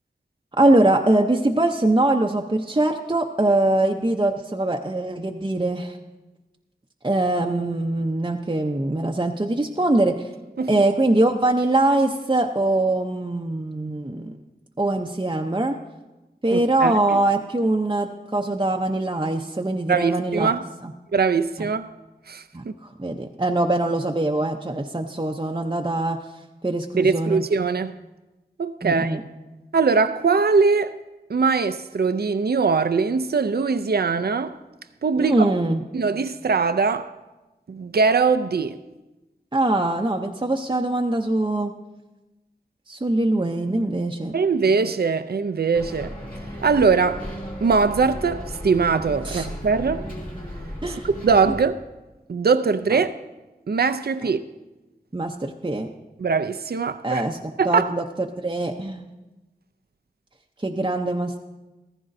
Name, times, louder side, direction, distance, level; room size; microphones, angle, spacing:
voice 1, 0.6-6.0 7.0-10.3 10.7-14.4 14.8-15.8 16.4-20.6 20.8-20.9 21.6-21.7 22.5-26.2 26.6-27.4 28.8-29.2 35.2-35.8 39.5-41.7 42.9-44.3 44.7-44.8 49.2-49.5 50.8-51.1 52.9-53.0 55.1-55.9 57.0-57.4 57.6-59.1 60.6-61.4, right 2 dB, 30° right, 0.6 m, -22 dB
voice 2, 16.5-16.9 19.9-20.6 21.1-21.9 22.3-22.4 27.0-27.9 28.6-29.2 29.7-30.9 31.3-34.5 35.0-35.3 35.9-37.1 37.7-38.8 44.3-46.1 46.6-47.3 47.6-50.1 50.9-51.8 52.3-53.2 53.7-54.4 56.2-57.2 57.6-57.9, right 5 dB, 70° right, 0.4 m, -21 dB
Bus, 45.7-51.6, equal, 55° left, 2.6 m, -35 dB
15.0 x 14.5 x 2.6 m
wide cardioid pair, 40°, 17 cm